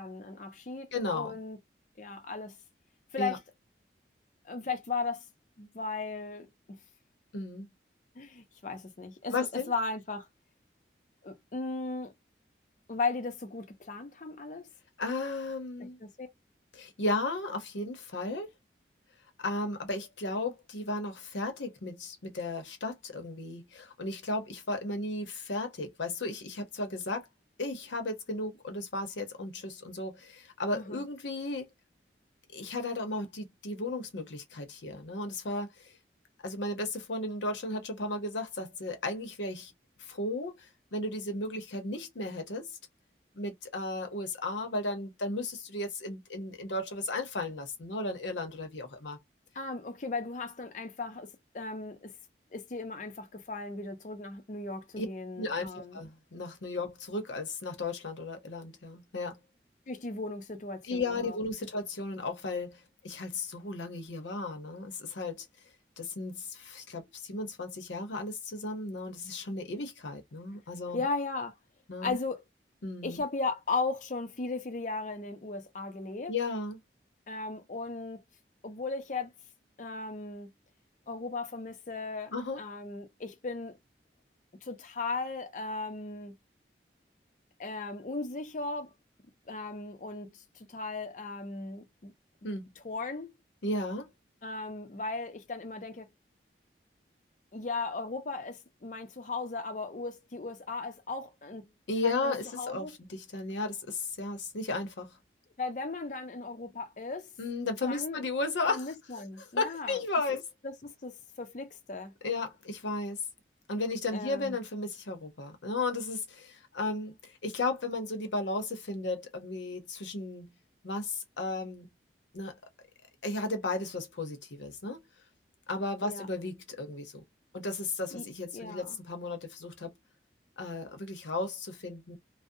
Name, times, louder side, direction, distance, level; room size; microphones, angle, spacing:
voice 1, 0.0-1.6 2.0-2.6 3.1-3.4 4.4-5.2 5.6-6.8 8.2-10.3 11.2-12.1 12.9-14.7 16.0-16.3 30.7-31.0 49.6-52.1 52.5-56.0 59.9-61.4 70.9-71.5 72.0-72.4 73.0-76.3 77.3-78.2 78.6-79.3 79.8-80.5 81.1-83.8 84.6-86.3 87.6-88.9 89.5-92.1 92.8-93.3 94.4-96.1 97.5-101.7 102.0-102.9 105.6-107.3 107.8-108.2 108.7-110.0 110.6-112.1 114.1-114.6 126.0-126.3 128.1-128.3 128.5-129.0, left 3 dB, 45° left, 0.5 m, -36 dB
voice 2, 0.9-1.3 3.2-3.4 7.3-7.7 9.3-9.7 15.0-16.0 16.7-18.5 19.4-27.3 27.6-31.7 32.5-35.9 36.4-39.7 40.0-42.8 43.3-49.2 55.0-55.1 55.4-59.4 60.9-65.5 66.0-71.0 71.9-72.2 72.8-73.2 76.3-76.8 82.3-82.6 92.4-92.7 93.6-94.1 101.9-105.2 107.4-108.9 109.4-110.4 112.2-113.2 113.7-120.5 120.8-121.9 122.3-122.6 123.2-125.0 125.7-127.2 127.5-129.9 130.6-132.2, left 2 dB, 85° left, 0.8 m, -35 dB
2.5 x 2.0 x 2.6 m
head